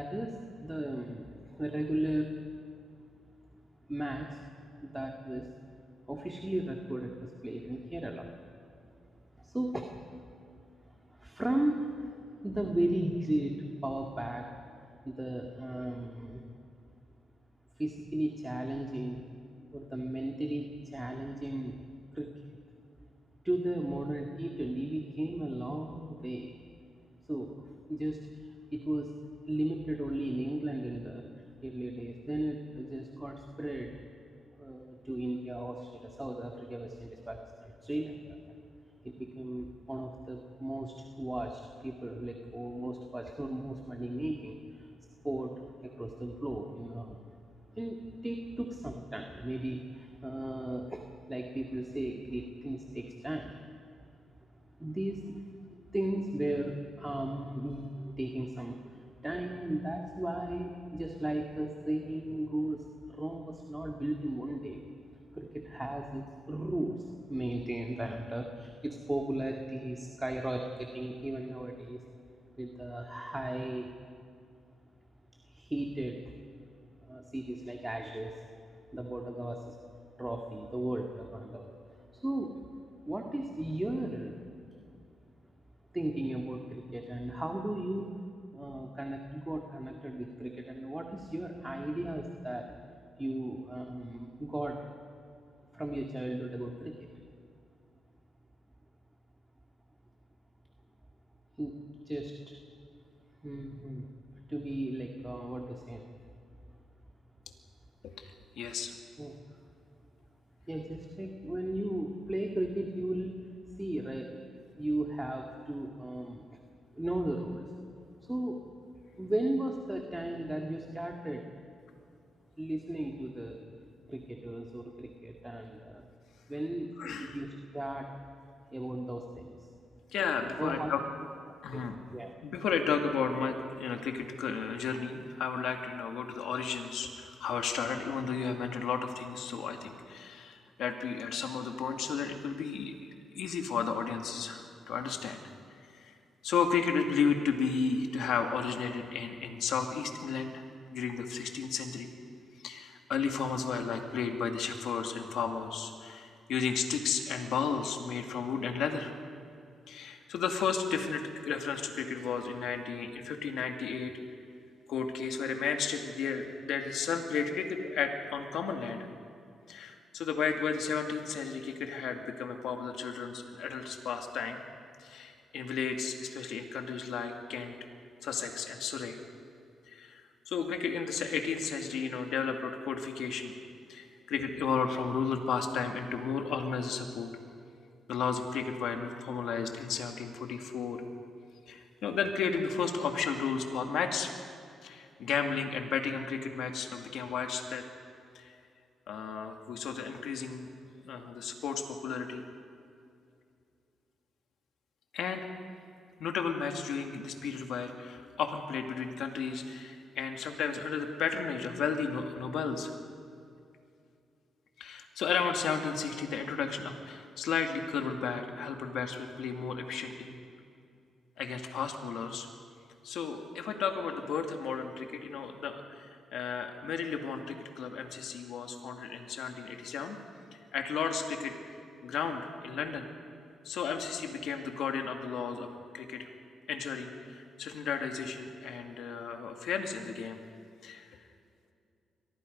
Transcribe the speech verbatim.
is the, the regular match that was officially recorded was played in Kerala. So, from the very great power pack, the um, physically challenging or the mentally challenging cricket to the modern T twenty, we came a long way. So, just it was limited only in England in the early days. Then it just got spread uh, to India, Australia, South Africa, West Indies, Pakistan, Sri Lanka. And it became one of the most watched people, like or most watched or most money making sport across the globe. You know, and it took some time. Maybe, uh, like people say, great things takes time. These things were um, taking some time, and that's why, just like the saying goes, Rome was not built in one day. Cricket has its roots maintained, and uh, its popularity is skyrocketing even nowadays with the high heated uh, series like Ashes, the Border Gavaskar Trophy, the World Cup, and all. So, what is your thinking about cricket, and how do you uh, connect got connected with cricket, and what is your ideas that you um, got from your childhood about cricket? Mm, just mhm, to be like uh, what to say. Yes. Mm. Yeah, just like when you play cricket, you will see, right? You have to um, know the rules. So, when was the time that you started listening to the cricketers or cricket, and uh, when did you start about those things? Yeah, before Or I how? talk, Mhm. Yeah. before I talk about my you know, cricket uh, journey, I would like to you know, go to the origins, how it started. Even though you have mentioned a lot of things, so I think that we add some of the points so that it will be easy for the audiences to understand. So cricket is believed to be to have originated in, in southeast England during the sixteenth century. Early forms were like played by the shepherds and farmers using sticks and balls made from wood and leather. So the first definite reference to cricket was in, nineteen, in fifteen ninety-eight court case where a man stated there that his son played cricket at, on common land. So the, by, by the seventeenth century, cricket had become a popular children's and adults' pastime in villages, especially in countries like Kent, Sussex, and Surrey. So cricket in the se- eighteenth century, you know, developed codification. Cricket evolved from rural pastime into more organized sport. The laws of cricket were formalized in seventeen forty-four. You know, then creating the first official rules for matches. Gambling and betting on cricket matches you know, became widespread. Uh, we saw the increasing uh, the sport's popularity, and notable matches during this period were often played between countries and sometimes under the patronage of wealthy no- nobles. So around seventeen sixty, the introduction of slightly curved bat helped batsmen play more efficiently against fast bowlers. So if I talk about the birth of modern cricket, you know the uh, Marylebone Cricket Club (M C C) was founded in seventeen eighty-seven at Lord's Cricket Ground in London. So M C C became the guardian of the laws of cricket, ensuring standardization and uh, fairness in the game.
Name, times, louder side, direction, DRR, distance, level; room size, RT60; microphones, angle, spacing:
voice 1, 0.0-2.3 3.9-4.4 4.8-5.5 6.1-8.3 9.4-9.9 11.1-12.1 12.4-14.5 15.1-16.5 17.8-19.2 19.7-21.9 22.1-22.3 23.4-26.5 27.3-29.1 29.5-31.2 31.6-33.9 34.6-38.4 39.0-44.9 45.2-47.2 47.7-53.5 54.8-55.4 55.7-64.8 65.3-72.0 72.6-73.9 75.4-76.2 77.0-78.3 78.9-79.8 80.2-81.7 82.1-82.6 83.1-84.4 85.9-88.2 88.5-92.7 93.2-94.8 95.7-97.1 101.6-101.8 102.1-102.6 103.4-104.1 104.5-106.0 109.2-109.4 110.7-113.4 113.8-114.4 114.8-116.6 116.9-117.7 118.3-118.6 119.2-121.4 122.6-123.6 124.1-126.1 126.5-128.1 128.7-129.7 130.6-130.9 131.7-132.3, right 1 dB, 10° right, 2 dB, 2.2 m, -36 dB
voice 2, 108.0-108.9 127.0-127.4 130.1-131.0 131.6-132.0 132.4-142.9 143.3-145.4 146.0-146.2 146.4-150.6 150.9-152.1 152.6-159.1 159.9-164.1 164.9-169.1 169.7-174.6 175.0-177.7 178.2-179.2 179.9-183.5 183.9-187.3 188.1-191.0 191.7-194.3 194.8-197.9 198.3-198.6 199.1-200.7 201.0-202.4 205.1-205.5 206.2-212.9 214.8-220.3 221.4-222.5 223.0-230.2 230.5-231.6 232.0-233.1 233.6-235.7 235.9-236.3 236.7-240.4 240.8-241.2, left 6 dB, 85° left, 4 dB, 2.3 m, -33 dB
29.0 x 24.0 x 5.4 m, 2.4 s
cardioid pair, 95°, 0 cm